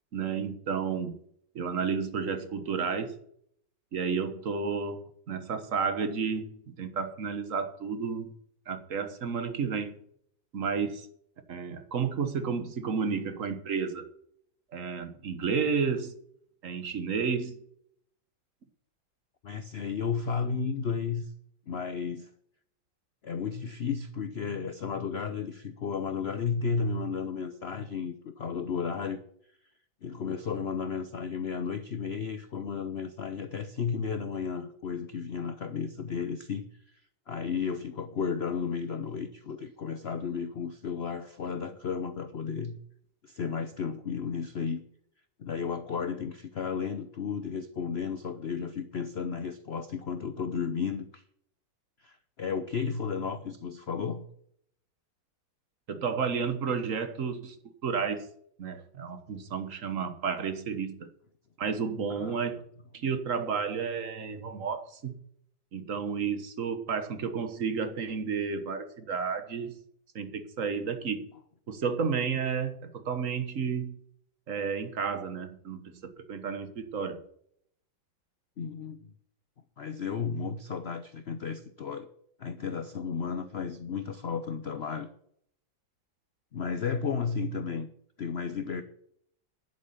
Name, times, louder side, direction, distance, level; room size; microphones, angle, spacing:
voice 1, 0.1-1.2 1.5-3.2 3.9-8.3 8.7-10.0 10.5-11.1 11.5-14.1 14.7-16.1 16.6-17.6 55.9-57.6 57.8-58.3 58.6-61.1 61.6-62.6 62.9-65.2 65.7-69.8 70.1-71.3 71.7-74.0 74.5-77.2, right 6 dB, 45° right, 1.4 m, -31 dB
voice 2, 19.4-21.3 21.7-22.3 23.2-29.2 30.0-36.7 37.3-42.8 43.2-44.8 45.4-51.2 52.0-54.3 59.3-59.4 62.2-62.4 78.6-79.1 79.8-82.1 82.4-85.1 86.5-87.9 88.2-88.8, left 6 dB, 75° left, 0.5 m, -33 dB
11.0 x 8.2 x 7.2 m
omnidirectional pair, 2.1 m